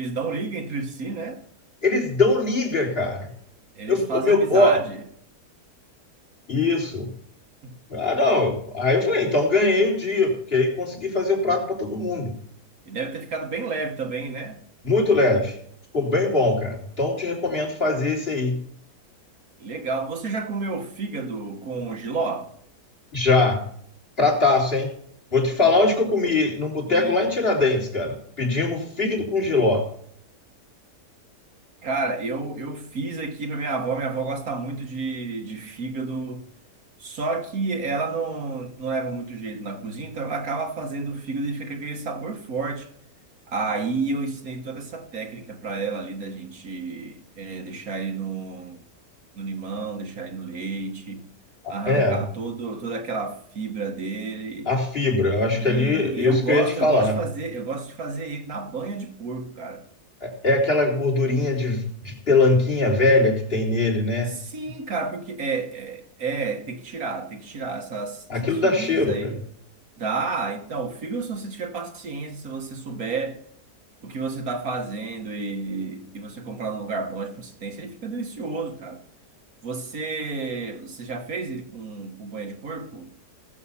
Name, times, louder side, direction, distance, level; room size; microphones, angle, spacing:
voice 1, 0.0-1.4 3.8-5.0 7.6-7.7 12.9-14.6 19.6-22.5 26.9-27.2 31.8-36.5 37.0-42.9 43.5-48.8 49.4-51.3 51.7-54.7 55.5-59.8 64.3-69.4 70.0-73.4 74.0-79.0 79.6-83.1, right 4 dB, 65° right, 1.8 m, -30 dB
voice 2, 1.8-3.3 3.9-4.8 6.5-7.1 7.9-12.3 14.8-15.6 15.9-18.6 23.1-23.6 24.2-24.9 25.3-29.8 51.6-52.2 54.7-57.1 60.2-64.3 68.3-69.3, left 2 dB, 35° left, 3.9 m, -21 dB
18.5 x 7.6 x 5.7 m
omnidirectional pair, 1.7 m